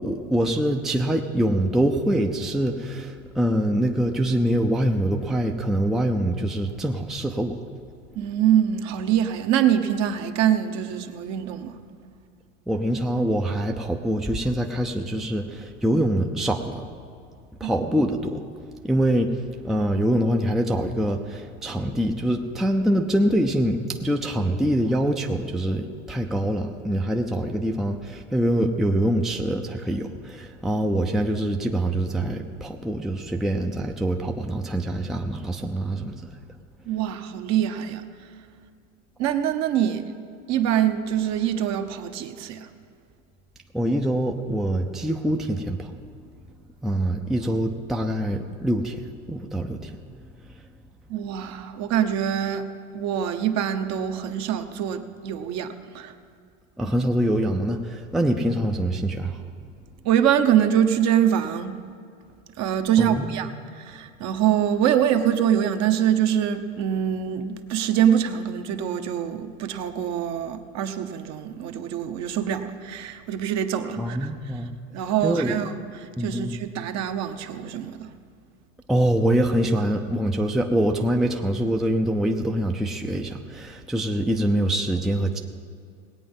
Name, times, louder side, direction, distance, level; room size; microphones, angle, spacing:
voice 1, 0.0-7.6 12.7-16.9 17.6-18.4 18.8-19.3 19.6-36.2 43.7-46.0 46.8-50.0 56.8-59.4 63.0-63.4 74.0-74.7 75.2-75.6 76.2-76.6 78.9-85.4, right 1 dB, ahead, 0.6 m, -24 dB
voice 2, 8.1-11.8 17.6-17.7 36.9-38.0 39.2-40.1 40.5-42.7 51.1-52.7 52.9-56.1 60.0-61.8 62.6-74.3 74.9-75.8 76.2-78.1, right 9 dB, 45° right, 1.0 m, -24 dB
19.0 x 8.5 x 5.4 m
hypercardioid pair, 105°, 38 cm